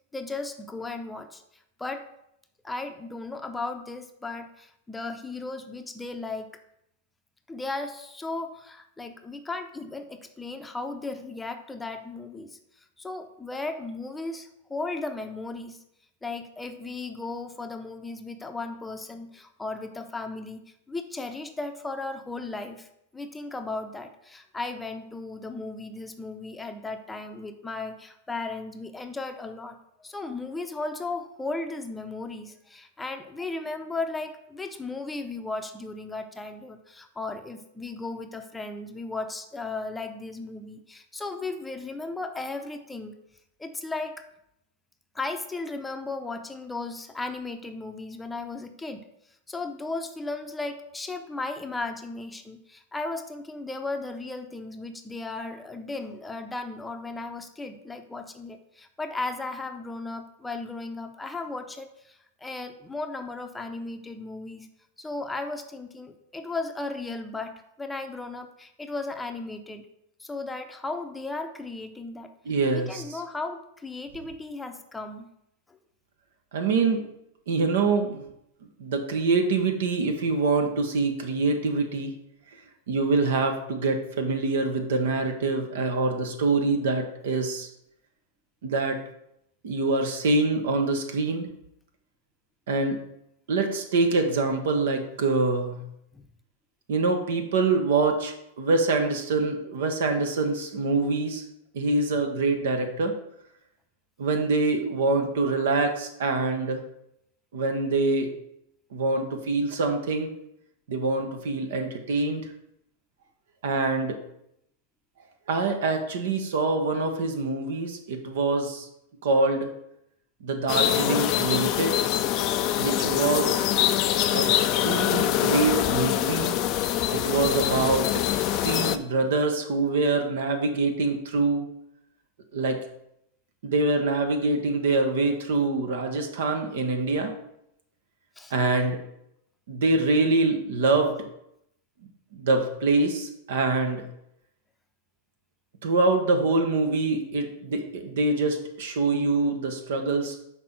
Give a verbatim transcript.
They just go and watch. But I don't know about this, but the heroes which they like, they are so, like, we can't even explain how they react to that movies. So where movies hold the memories, like if we go for the movies with one person or with a family, we cherish that for our whole life. We think about that. I went to the movie, this movie at that time with my parents, we enjoyed a lot. So movies also hold these memories, and we remember like which movie we watched during our childhood, or if we go with a friends we watch uh, like this movie. So we, we remember everything. It's like I still remember watching those animated movies when I was a kid. So those films like shaped my imagination. I was thinking they were the real things which they are uh, din, uh, done, or when I was kid like watching it. But as I have grown up, while growing up I have watched it and more number of animated movies. So I was thinking it was a real, but when I grown up it was animated. So that how they are creating that, we can know Yes. how creativity has come. I mean, you know, the creativity, if you want to see creativity, you will have to get familiar with the narrative uh, or the story that is that you are seeing on the screen. And let's take example like uh, you know, people watch wes anderson wes anderson's movies. He's a great director. When they want to relax and when they want to feel something, they want to feel entertained. And I actually saw one of his movies. It was called The Darjeeling Limited, which was a truly great movie. It was about three brothers who were navigating through, like, they were navigating their way through Rajasthan in India, and they really loved the place. And throughout the whole movie, it they, they just show you the struggles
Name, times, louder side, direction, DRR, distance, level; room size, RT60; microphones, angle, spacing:
voice 1, 0.1-1.4 1.8-2.1 2.6-6.5 7.5-15.8 16.2-20.6 20.9-22.9 23.1-43.1 43.6-44.2 45.1-49.1 49.5-64.7 65.0-69.8 70.2-72.3 72.7-75.3 75.7-75.8 96.1-96.2 138.4-138.5, left 3 dB, 10° left, 6 dB, 0.7 m, -35 dB
voice 2, 72.4-73.2 76.5-77.1 77.5-78.3 78.8-82.1 82.9-87.7 88.6-89.0 89.6-91.5 92.7-93.0 93.5-95.8 96.9-101.4 101.7-103.1 104.2-106.8 107.5-108.3 108.9-110.3 110.9-112.5 113.6-114.2 115.5-118.9 119.2-119.7 120.4-122.0 122.8-123.6 124.3-126.5 127.1-128.2 128.6-131.7 132.5-132.8 133.6-137.3 138.5-139.0 139.7-141.1 142.3-144.1 145.8-150.4, right 3 dB, 70° right, 5 dB, 1.2 m, -25 dB
sound 1, 120.7-129.0, left 12 dB, 45° left, 0.5 m, -24 dB
5.9 x 4.2 x 6.0 m, 0.78 s
hypercardioid pair, 105°, 0 cm